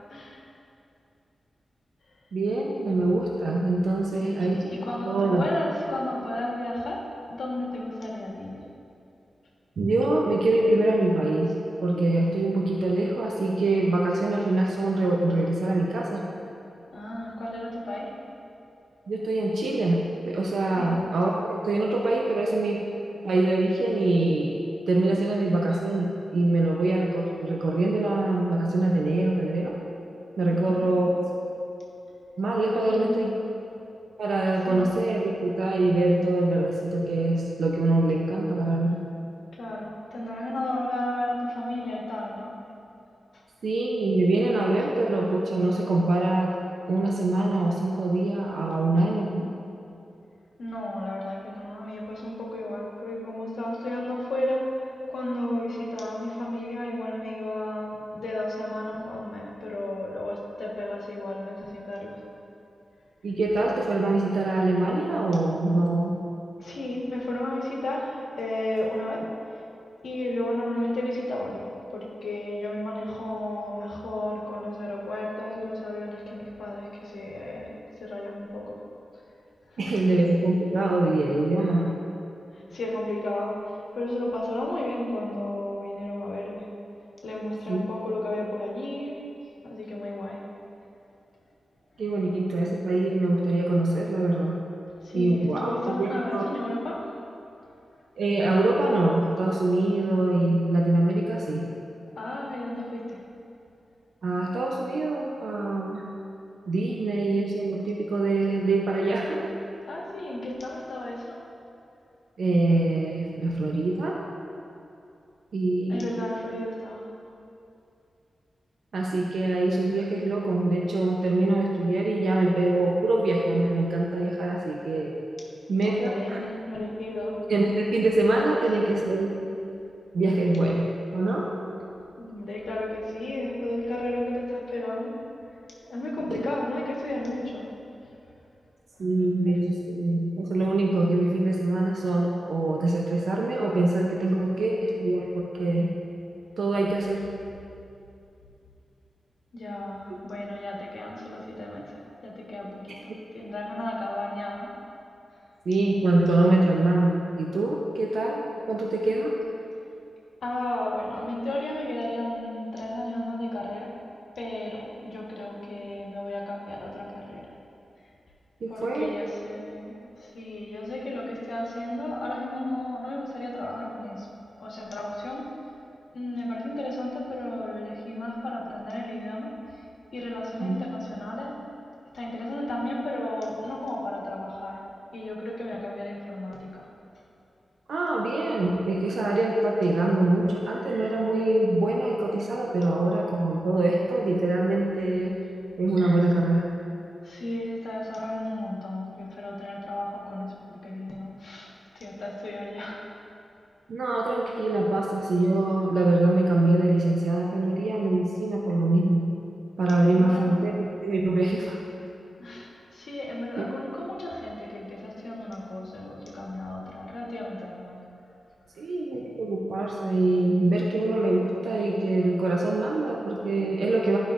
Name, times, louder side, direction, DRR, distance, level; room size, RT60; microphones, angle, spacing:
voice 1, 0.1-0.4 4.2-8.6 16.9-18.1 20.8-20.9 30.5-30.9 32.7-33.5 34.7-35.0 39.5-42.5 50.6-54.7 55.1-62.2 66.6-69.6 70.0-77.7 78.0-78.8 79.7-79.8 82.5-86.7 87.2-89.2 89.6-90.4 95.0-97.3 102.2-103.2 109.9-111.4 115.9-117.1 125.8-127.4 132.2-135.2 135.8-137.7 147.5-147.6 149.5-151.9 152.2-154.7 160.4-163.9 164.4-167.5 168.7-174.3 174.6-175.5 176.1-179.8 180.1-181.6 182.1-184.8 185.1-186.9 197.2-201.7 201.9-203.0 210.1-210.7 212.4-218.0, left 1 dB, 80° left, -3 dB, 1.2 m, -33 dB
voice 2, 2.3-4.7 5.0-5.5 9.8-16.2 19.1-22.9 23.2-24.6 24.9-29.8 30.4-31.4 32.4-33.3 34.2-39.0 43.6-46.6 46.9-49.5 63.2-66.2 79.8-82.0 87.7-87.8 92.0-94.6 95.1-96.4 98.2-101.7 104.2-106.0 106.7-109.5 112.4-114.2 115.5-116.1 118.9-125.1 125.7-126.4 127.5-129.4 130.1-131.5 136.3-136.5 139.0-146.0 146.6-147.2 155.7-159.3 168.6-169.1 180.6-180.8 187.9-195.4 195.8-196.7 203.9-209.3 209.8-211.8 213.6-213.8 218.8-224.2, right 2 dB, 80° right, -1 dB, 0.6 m, -24 dB
12.0 x 5.2 x 2.5 m, 2.7 s
wide cardioid pair, 110°, 0 cm